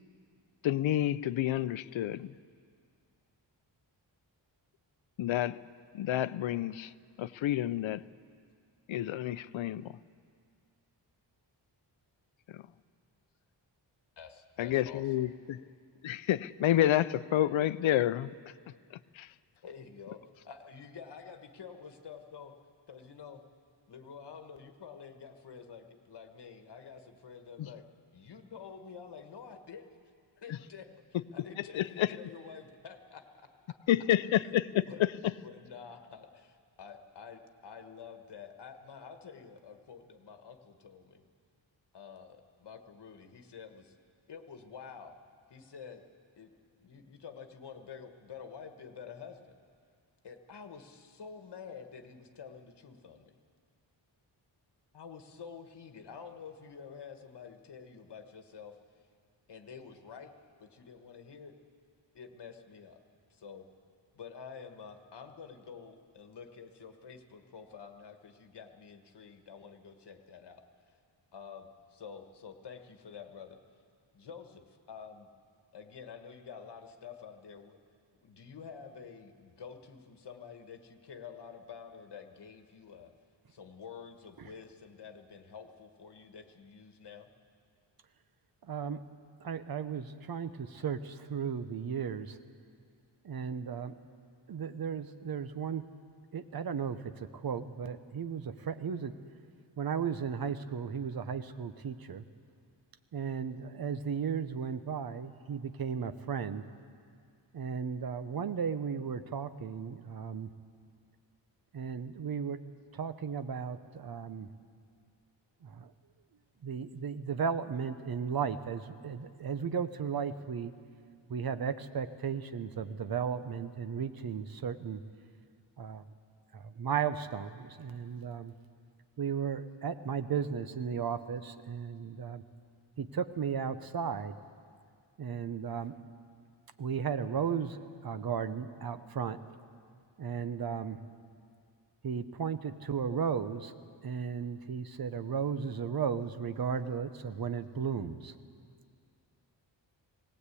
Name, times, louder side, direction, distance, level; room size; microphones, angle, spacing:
voice 1, 0.6-2.3 5.2-5.6 5.9-6.9 7.2-8.0 8.9-9.8 14.6-15.6 16.0-18.3 19.2-19.3 27.6-27.7 30.5-30.6 31.7-32.2 33.9-35.1, left 12 dB, 90° left, 0.6 m, -29 dB
voice 2, 14.2-15.1 19.6-22.5 22.9-23.5 23.9-27.8 28.1-30.0 30.4-30.9 31.3-33.3 33.7-33.8 34.9-35.1 35.4-41.2 41.9-43.9 44.3-45.2 45.5-46.0 46.3-46.5 46.8-49.6 50.2-53.4 54.9-58.8 59.5-60.3 60.6-61.6 62.1-63.0 63.3-63.7 64.1-70.6 71.3-73.6 74.1-75.3 75.7-77.8 78.2-83.1 83.5-87.3, left 6 dB, 60° left, 1.5 m, -49 dB
voice 3, 88.6-89.0 89.4-92.4 93.2-94.0 94.5-95.8 96.3-99.1 99.8-102.2 103.1-106.6 107.5-110.5 111.7-112.6 112.9-114.5 115.6-115.9 116.6-120.7 121.3-125.0 125.8-126.0 126.5-128.5 129.2-132.4 133.0-134.3 135.2-136.0 136.8-139.4 140.2-141.0 142.0-143.8 144.0-148.3, right 7 dB, 50° right, 0.8 m, -35 dB
19.0 x 18.5 x 8.3 m
wide cardioid pair, 160°, 45 cm